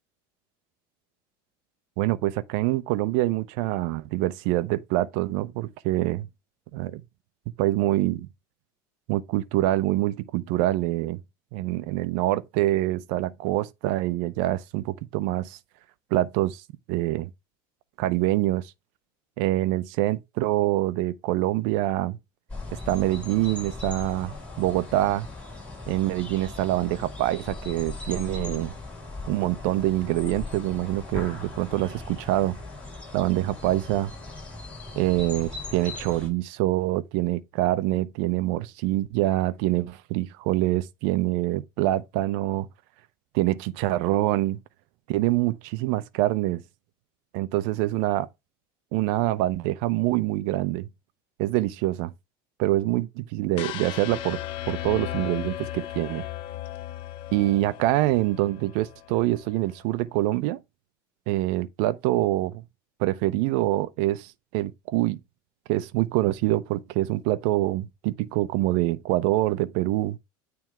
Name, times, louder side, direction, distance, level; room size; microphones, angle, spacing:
voice 1, 2.0-6.3 6.7-7.0 7.6-8.3 9.1-11.2 11.5-15.6 16.1-16.6 16.9-17.3 18.0-18.7 19.4-22.2 22.9-25.3 25.9-28.7 29.3-32.6 33.1-34.1 35.0-42.7 43.3-44.6 45.1-46.6 47.3-48.3 48.9-50.9 51.4-52.1 52.6-54.4 54.6-56.2 57.3-60.6 61.3-62.6 63.0-65.2 65.7-70.2, right 16 dB, 70° right, 0.7 m, -25 dB
sound 1, 22.5-36.3, left 2 dB, 10° left, 4.5 m, -38 dB
sound 2, 53.6-59.6, left 13 dB, 50° left, 0.8 m, -36 dB
9.1 x 3.5 x 4.6 m
supercardioid pair, 125°, 11 cm